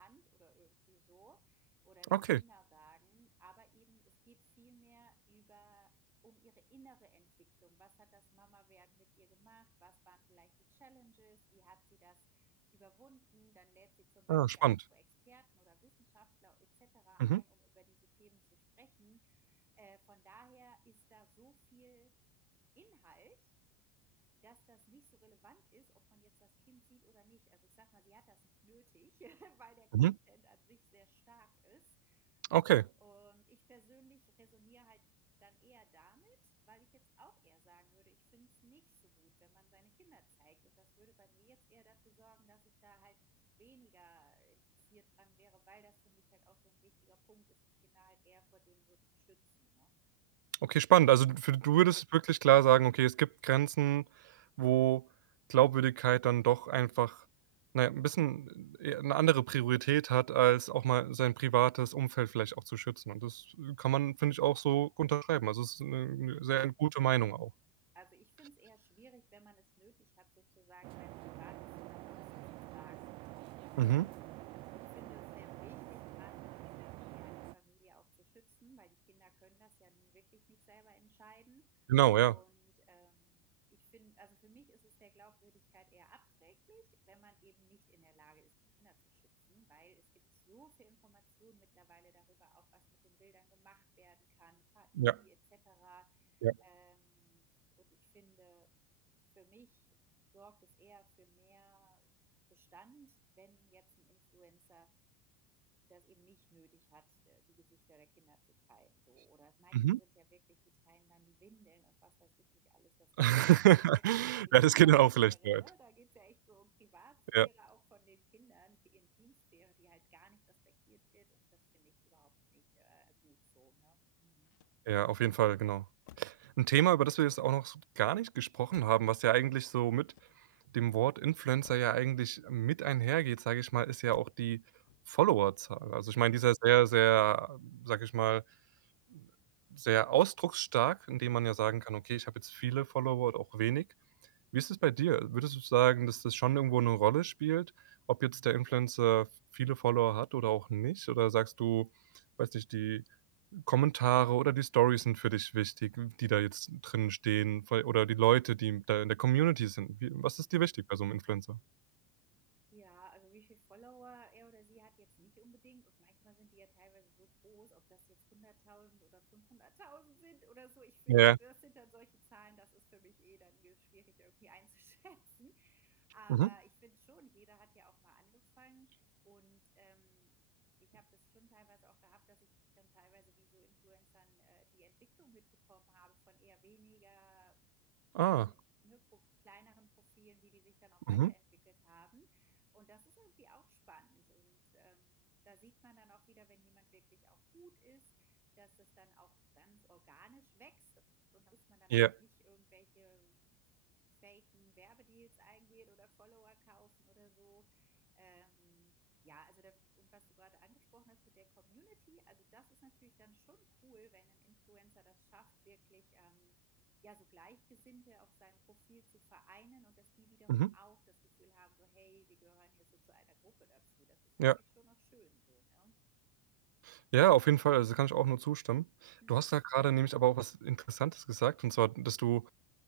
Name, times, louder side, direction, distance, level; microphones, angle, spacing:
voice 1, 0.0-6.0 6.2-22.1 22.8-23.5 24.4-32.4 33.0-35.1 35.4-43.2 43.6-44.6 44.9-47.6 47.8-49.9 67.9-73.2 73.7-81.7 82.2-88.5 88.8-89.2 89.5-90.0 90.3-97.5 97.8-98.7 99.4-99.9 100.3-102.1 102.5-104.9 105.9-108.4 108.7-110.6 110.8-113.6 113.9-114.0 114.3-114.6 114.8-121.4 121.7-124.6 136.0-136.4 160.3-160.5 162.7-180.3 180.9-182.5 182.8-187.6 188.3-200.9 201.3-203.4 204.2-208.9 209.2-216.5 217.0-224.2 224.8-226.0 229.2-229.6, right 5 dB, 25° right, 4.3 m, -63 dB
voice 2, 14.3-14.8 17.2-17.4 29.9-30.1 32.5-32.9 50.6-54.0 54.6-55.0 55.5-57.2 57.7-67.5 73.8-74.1 81.9-82.3 95.0-95.1 96.4-96.5 109.7-110.0 113.2-115.6 117.3-117.5 124.9-125.8 126.2-130.1 130.7-134.6 135.1-138.4 139.1-139.2 139.7-143.9 144.5-147.7 148.1-149.3 149.5-151.9 152.4-153.0 153.5-161.6 171.1-171.4 176.3-176.5 188.1-188.5 191.1-191.3 201.9-202.1 220.5-220.7 224.4-224.6 226.9-232.5, right 14 dB, 90° right, 0.4 m, -29 dB
sound 1, 70.8-77.5, right 22 dB, 60° right, 2.6 m, -48 dB
Motor vehicle (road), 124.4-125.2 126.0-126.5 127.2-127.9 128.7-129.2 130.0-130.7 131.6-132.0 132.9-133.5 134.1-134.5 134.8-135.3, left 15 dB, 85° left, 3.8 m, -61 dB
hypercardioid pair, 90°, 10 cm